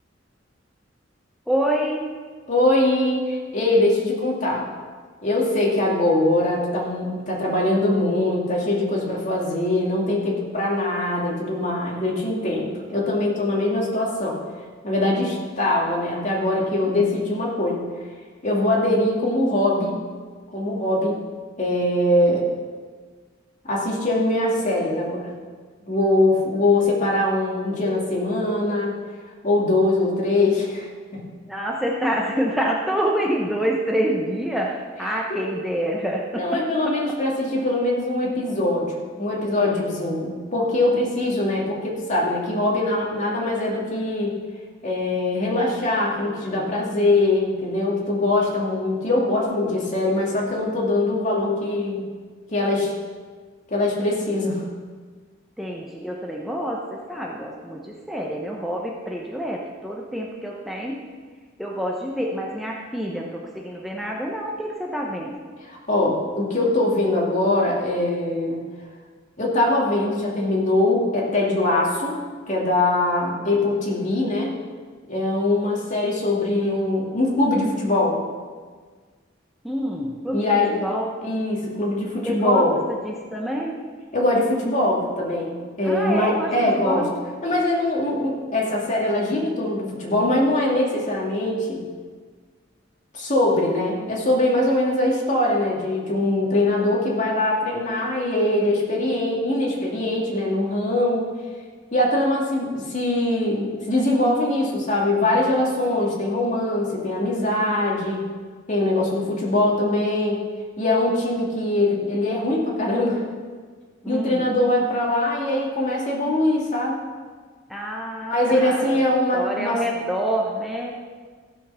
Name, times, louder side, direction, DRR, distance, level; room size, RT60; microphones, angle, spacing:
voice 1, 1.5-2.1 31.5-36.9 55.6-61.0 61.6-65.4 79.6-81.1 82.3-83.8 85.8-87.2 114.0-114.5 117.7-119.0 119.3-121.0, equal, ahead, -2 dB, 0.9 m, -27 dB
voice 2, 2.5-4.6 5.2-14.4 14.8-17.8 18.4-20.0 20.5-21.2 21.6-22.5 23.7-25.3 25.8-29.0 29.4-31.2 35.3-35.5 36.4-44.4 44.8-52.0 52.5-52.9 53.7-54.6 65.6-68.6 69.4-72.2 72.5-74.5 75.1-78.2 80.3-80.8 81.2-82.8 84.1-85.5 85.8-87.0 87.4-91.8 93.1-101.3 101.9-108.3 108.7-110.4 110.8-113.2 114.1-117.0 118.3-119.8, left 1 dB, 40° left, -3 dB, 2.4 m, -22 dB
14.5 x 6.4 x 5.7 m, 1.5 s
head